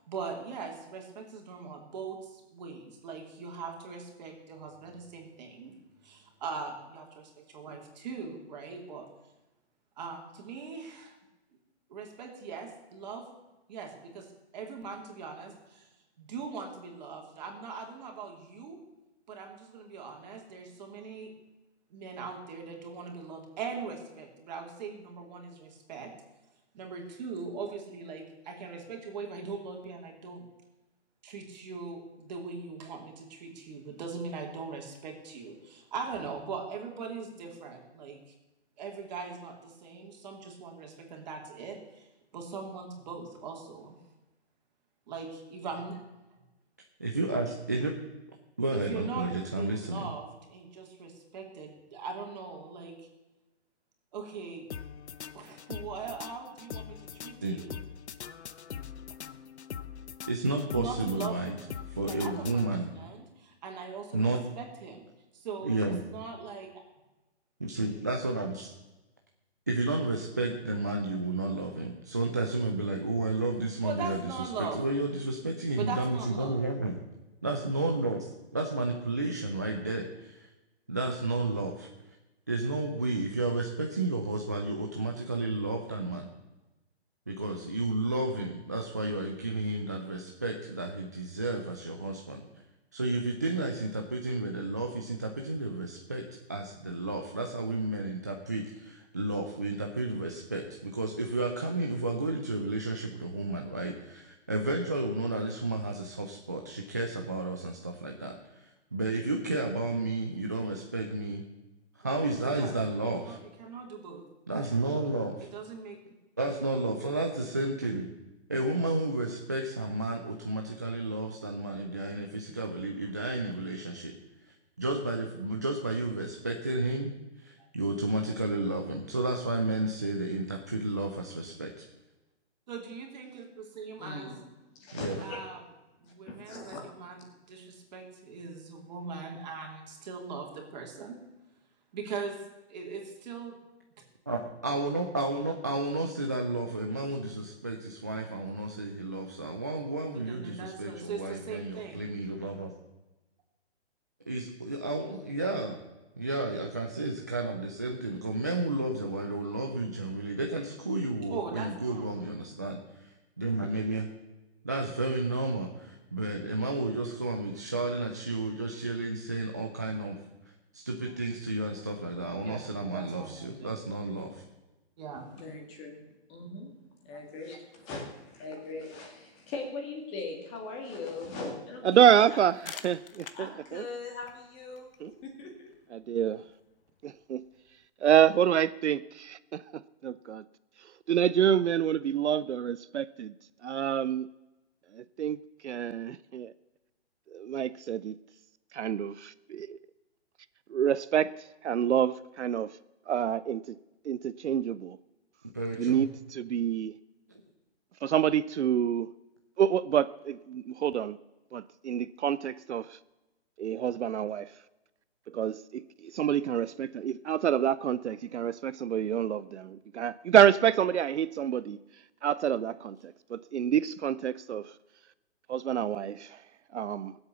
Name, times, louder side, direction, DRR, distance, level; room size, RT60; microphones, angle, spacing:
voice 1, 0.1-9.1 10.0-11.2 11.9-13.3 13.7-14.3 14.5-15.9 16.2-18.8 19.3-21.3 21.9-26.1 26.7-30.5 31.2-38.2 38.8-42.1 42.3-44.0 45.1-46.0 48.7-49.3 49.5-53.1 54.1-54.7 55.3-57.8 60.7-61.4 62.0-65.0 65.3-66.8 73.8-74.8 75.8-76.6 112.3-112.7 113.0-114.2 115.4-116.0 127.6-127.7 132.7-134.4 135.2-135.6 136.0-141.2 141.9-142.4 142.7-143.6 150.1-152.1 161.3-162.1 171.0-171.2 171.9-173.8 175.0-175.3, right 5 dB, 40° right, 2 dB, 3.0 m, -41 dB
voice 2, 47.0-47.9 48.6-50.0 57.4-57.6 60.3-61.6 61.9-62.9 64.1-64.4 65.6-66.0 67.6-68.7 69.7-77.0 77.4-78.3 78.5-80.5 80.9-81.9 82.5-86.3 87.3-92.6 92.9-111.4 112.0-113.4 114.5-115.5 116.4-118.1 118.5-124.2 124.8-131.8 134.9-135.2 144.3-152.7 154.3-155.8 156.2-163.1 163.4-164.1 164.6-170.2 170.7-174.4 205.5-206.1, right 2 dB, 15° right, 1 dB, 0.4 m, -32 dB
sound 1, 54.7-63.0, left 7 dB, 75° left, 0.8 m, -43 dB
voice 3, 134.0-134.4 134.7-135.4 136.0-136.8 175.3-176.7 177.0-182.0 182.3-182.4 183.3-184.9 185.2-185.5, left 3 dB, 20° left, 2 dB, 2.2 m, -40 dB
voice 4, 181.8-183.9 185.0-185.1 185.9-186.4 187.0-187.4 188.0-190.4 191.1-193.3 193.6-194.3 194.9-196.5 197.3-198.1 198.7-199.8 200.7-202.7 203.1-203.6 204.0-205.0 205.8-206.9 208.0-209.1 209.6-211.2 211.5-213.0 213.6-214.5 215.3-221.8 222.2-224.7 225.5-226.4 226.7-227.2, right 9 dB, 80° right, 17 dB, 0.6 m, -27 dB
sound 2, 182.3-187.9, left 7 dB, 55° left, 1.1 m, -51 dB
17.0 x 8.0 x 7.0 m, 1.1 s
hypercardioid pair, 155°, 34 cm